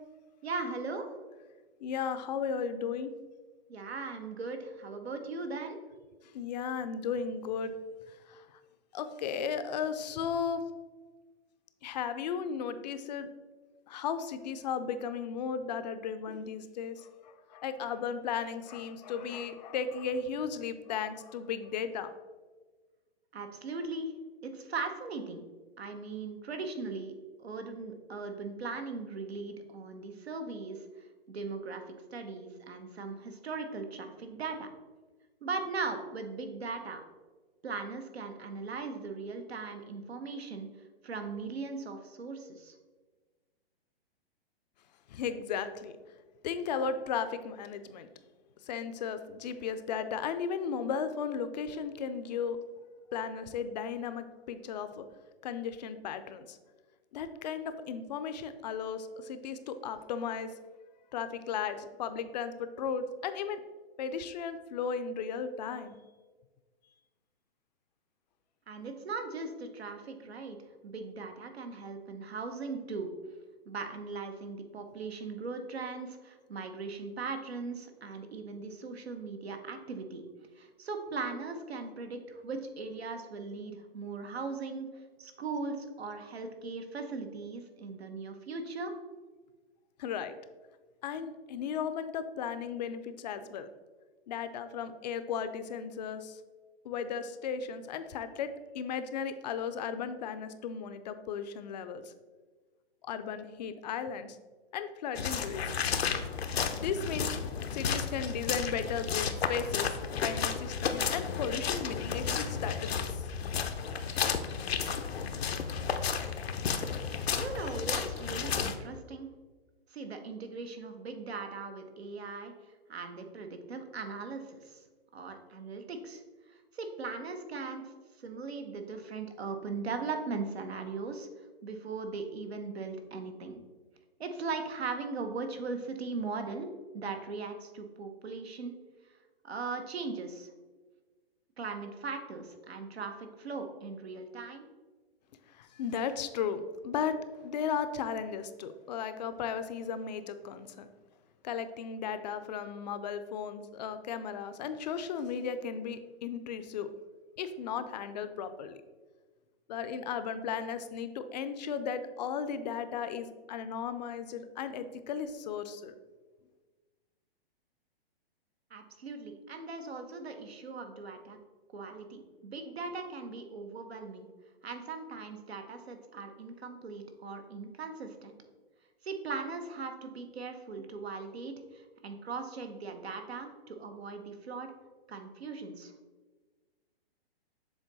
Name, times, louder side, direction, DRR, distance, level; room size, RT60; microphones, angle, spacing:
voice 1, 0.4-1.1 3.7-5.8 23.3-24.1 24.4-25.4 25.8-27.1 27.4-34.7 35.4-37.0 37.6-40.7 41.0-42.8 68.7-70.6 70.8-73.1 73.7-80.2 80.5-88.9 117.4-119.3 119.9-122.5 122.9-124.8 125.1-126.2 126.5-127.8 128.2-131.3 131.6-133.6 134.2-138.7 139.4-140.5 141.6-144.7 168.7-171.4 171.7-174.3 174.6-178.3 179.0-184.7 185.1-185.9, right 4 dB, 80° right, 6 dB, 1.0 m, -39 dB
voice 2, 1.8-3.1 6.3-7.7 8.1-8.5 8.9-10.6 11.8-13.3 13.9-22.1 45.1-45.9 46.4-48.1 48.6-52.6 53.1-55.1 55.4-56.6 57.1-60.5 61.1-63.6 64.0-66.0 90.0-90.3 91.0-93.7 94.3-96.4 96.8-102.1 103.0-104.4 104.7-105.7 106.8-107.3 107.7-113.2 145.5-150.9 151.4-156.9 157.4-158.8 159.7-165.9, left 7 dB, 45° left, 11 dB, 0.5 m, -35 dB
sound 1, 105.1-118.8, left 6 dB, 80° left, 0.7 m, -33 dB
7.0 x 3.6 x 4.0 m, 1.3 s
hypercardioid pair, 125°, 31 cm